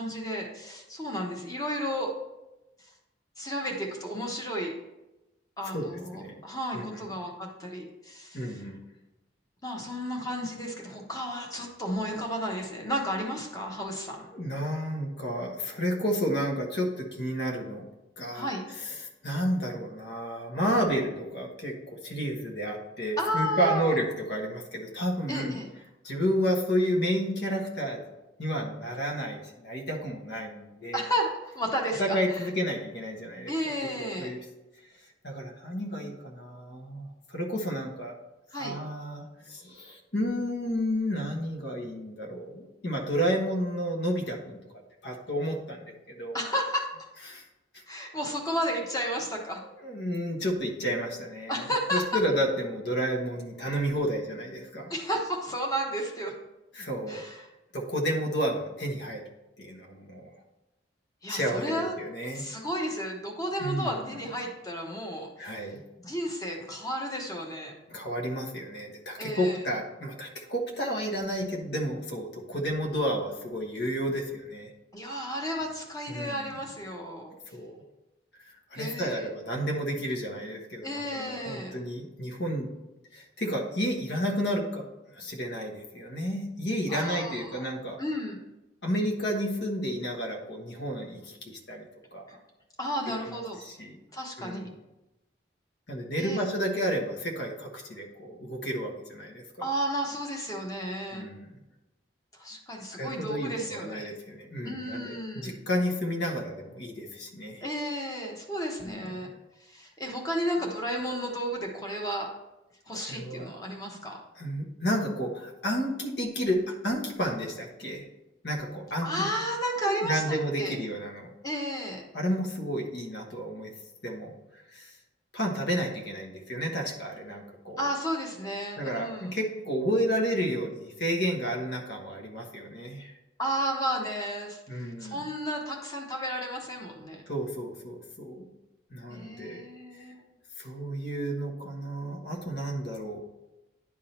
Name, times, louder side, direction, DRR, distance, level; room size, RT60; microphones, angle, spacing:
voice 1, 0.0-2.1 3.4-4.7 5.6-8.6 9.6-14.3 18.3-18.6 23.2-24.0 25.3-25.7 30.9-32.4 33.5-34.3 38.5-38.8 46.3-46.9 47.9-49.6 51.5-52.2 54.9-56.3 57.1-57.5 61.2-61.9 62.3-65.5 66.0-67.7 69.2-69.6 74.9-77.3 78.7-79.3 80.8-81.8 86.9-87.7 88.0-88.4 92.3-92.4 92.8-93.6 94.1-94.7 96.2-96.4 99.6-101.3 102.3-104.1 104.6-105.6 107.6-109.3 109.6-112.3 112.9-114.2 119.0-120.8 121.4-122.0 127.8-129.3 133.4-137.2 139.1-140.3, equal, 20° left, 1 dB, 1.1 m, -33 dB
voice 2, 5.6-6.3 6.7-7.0 8.3-8.8 14.3-17.9 18.2-18.5 18.8-25.6 26.0-28.0 28.4-31.0 32.0-33.5 34.2-34.4 35.2-38.1 38.6-44.6 45.0-46.4 47.3-47.5 47.7-47.8 49.8-54.9 56.7-57.2 57.7-59.2 59.6-60.2 61.3-62.5 63.6-63.9 65.4-65.8 67.9-74.7 76.1-76.5 77.5-77.8 78.4-82.7 83.1-88.0 88.8-91.8 92.1-92.4 93.2-94.0 94.4-94.7 95.9-99.7 101.1-101.6 102.9-107.6 108.8-109.3 112.9-113.6 114.4-118.1 118.4-119.3 119.9-121.3 122.1-123.7 124.0-124.9 125.3-127.8 128.8-133.1 134.7-135.3 137.3-138.5 138.9-139.6 140.6-143.2, equal, 65° left, 1 dB, 1.3 m, -31 dB
10.5 x 3.7 x 4.3 m, 0.98 s
head